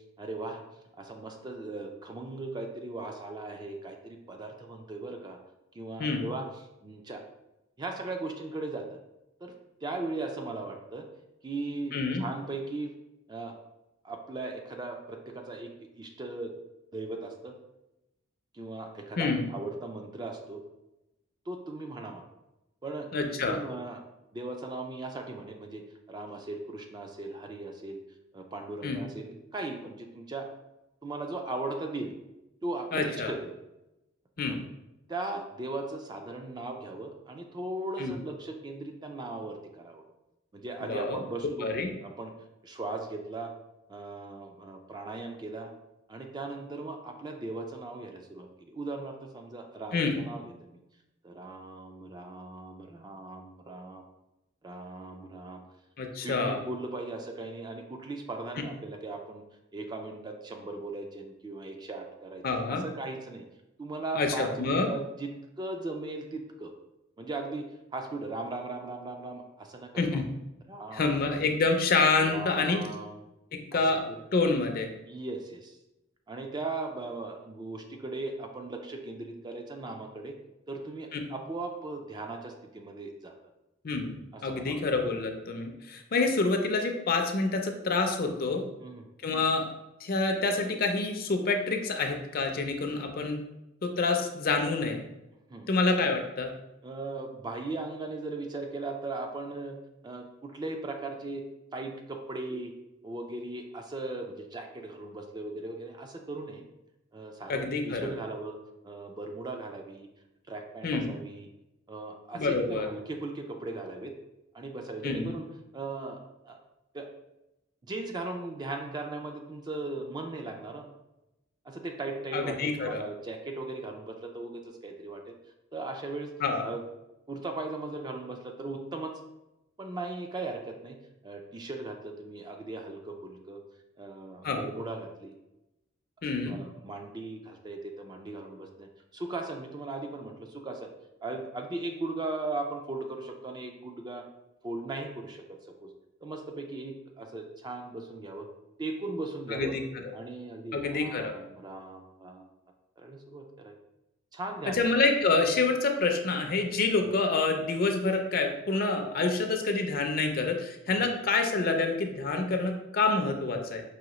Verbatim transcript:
अरे वाह! असा मस्त अ, खमंग काहीतरी वास आला आहे, काहीतरी पदार्थ बनतोय बरं का किंवा अरे हं. वाह! अं, छान. ह्या सगळ्या गोष्टींकडे जातं. तर त्यावेळी असं मला वाटतं, की हं. छानपैकी अ, आपला एखादा प्रत्येकाचा एक इष्ट दैवत असतं किंवा एखादा हं. आवडता मंत्र असतो. तो तुम्ही म्हणावा. पण अच्छा. एकदम अ, देवाचं नाव मी यासाठी म्हणेन म्हणजे राम असेल, कृष्ण असेल, हरी असेल, अ, पांडुरंग हं. असेल, काही पण जे तुमच्या तुम्हाला जो आवडता देव, तो आपला अच्छा. इष्टदेव. हं. त्या देवाचं साधारण नाव घ्यावं आणि थोडंसं हं. लक्ष केंद्रित त्या नावावरती करावं. म्हणजे आधी वाह! आपण खूप बसलो, भारी. आपण श्वास घेतला, अ, अ, प्राणायाम केला आणि त्यानंतर मग आपल्या देवाचं नाव घ्यायला सुरुवात केली. उदाहरणार्थ समजा हं. रामाचं नाव घेतोय मी. तर राम, राम, राम, राम, राम, राम. अच्छा. स्पीडमध्ये बोललं पाहिजे असं काही नाही आणि कुठलीच स्पर्धा नाही आपल्याला, की आपण एका मिनिटात शंभर बोलायचे आणि किंवा एकशे आठ करायचे. हां. असं काहीच नाही. तुम्हाला अच्छा. पाच मग? मिनिटात जितकं जमेल तितकं. म्हणजे अगदी हा स्पीड राम, राम, राम, राम, राम, राम असं नका करू. मग राम, एकदम शांत आणि राम एका असं करू. टोनमध्ये. Yes, yes. आणि त्या ब ब गोष्टीकडे आपण लक्ष केंद्रित करायचं नामाकडे, तर तुम्ही हं. आपोआप ध्यानाच्या स्थितीमध्ये जाता. हं. असं मला अगदी वाटतं. खरं बोललात तुम्ही. मग हे सुरुवातीला जे पाच मिनिटाचा त्रास होतो हं, हं. किंवा त्या त्यासाठी काही सोप्या ट्रिक्स आहेत का? जेणेकरून आपण तो त्रास जाणवू नये? हं. तुम्हाला काय वाटतं? अ, बाह्य अंगाने जर विचार केला तर आपण अ, कुठल्याही प्रकारचे टाईट कपडे वगैरे असं म्हणजे जॅकेट घालून बसलं वगैरे, वगैरे असं करू नये. अ, साधं अगदी खरं. टी-शर्ट घालावं, अ, बरमुडा घालावी, ट्रॅक पॅन्ट हं. असावी. अ, असे एकदम बरोबर. हलके-फुलके कपडे घालावेत आणि बसावे. हं. जेणेकरून अ, अ, त्या जीन्स घालून ध्यान करण्यामध्ये तुमचं मन नाही लागणार हो. असं ते टाईट-टाईट वाटेल अगदी खरं. तुम्हाला. जॅकेट वगैरे घालून बसला तर उगाचच काहीतरी वाटेल. तर अशा वेळेस हां. अ, कुर्ता पायजामा जर घालून बसला तर उत्तमच. पण नाही काही हरकत नाही. अ, टी-शर्ट घातलं तुम्ही अगदी हलकं-फुलकं, अ, हां. बरमुडा घातली. असं हं. तुम्हाला मांडी घालता येते तर मांडी घालून बसणं. सुखासन मी तुम्हाला आधी पण म्हटलं सुखासन. अग अगदी एक गुडघा आपण फोल्ड करू शकतो आणि एक गुडघा फोल्ड नाही करू शकत सपोज. तर मस्तपैकी एक असं छान बसून घ्यावं. टेकून बसून घ्यावं अगदी खरं. आणि अगदी अगदी खरं. राम, राम, राम, राम करायला सुरुवात करावी. छान ध्यान अच्छा, मला येतं. एक अ, शेवटचा प्रश्न आहे. जी हं, लोकं अ, दिवसभरात काय पूर्ण आयुष्यातच कधी ध्यान नाही करत, ह्यांना हं. काय सल्ला द्याल, की ध्यान करणं का महत्वाचं आहे?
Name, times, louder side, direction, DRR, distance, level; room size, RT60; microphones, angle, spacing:
voice 1, 0.2-0.6 1.0-5.4 5.7-6.5 6.8-7.2 7.8-9.0 9.4-9.5 9.8-11.0 11.4-12.9 13.3-13.5 14.0-15.7 16.0-16.5 16.9-17.5 18.5-20.6 21.5-22.2 22.8-24.0 24.3-25.8 26.1-28.0 28.3-30.5 31.0-32.1 32.6-33.5 34.5-34.6 35.1-40.0 40.5-41.7 42.0-42.3 42.6-43.5 43.9-45.7 46.1-50.8 51.2-54.0 54.6-55.6 56.2-59.4 59.7-62.4 62.7-63.4 63.8-66.7 67.2-70.2 70.7-71.4 72.3-73.2 73.7-73.8 74.1-74.2 75.1-75.8 76.3-80.3 80.7-83.3 84.3-84.8 88.8-89.0 95.5-95.7 96.8-99.8 100.0-101.4 101.7-102.7 103.0-106.6 107.1-108.6 108.8-110.1 110.5-111.5 111.9-114.1 114.5-115.5 115.7-116.6 116.9-117.1 117.8-120.9 121.7-125.3 125.7-126.3 126.6-126.8 127.3-129.2 129.8-131.0 131.2-133.6 134.0-135.3 136.4-140.9 141.2-144.2 144.6-145.4 145.8-145.9 146.2-148.5 148.8-149.7 150.1-152.5 153.0-153.8 154.3-154.8 160.9-161.0, right 2 dB, 20° right, 3 dB, 0.3 m, -38 dB
voice 2, 11.9-12.2 19.2-19.5 23.1-23.6 28.8-29.0 32.9-33.3 34.4-34.6 38.0-38.1 40.8-41.2 41.6-41.9 49.9-50.1 56.0-56.6 62.4-62.8 64.1-64.9 70.0-70.2 70.9-72.8 73.5-74.0 74.3-74.9 81.1-81.2 83.8-88.6 89.2-89.7 90.0-93.4 93.8-95.0 95.7-96.5 107.5-108.1 110.8-111.1 112.3-112.9 115.0-115.3 122.3-123.0 126.4-126.7 134.4-134.6 136.2-136.6 149.5-149.8 150.7-151.3 154.7-163.8, left 3 dB, 50° left, 4 dB, 0.5 m, -27 dB
4.9 x 2.7 x 3.0 m, 0.92 s
head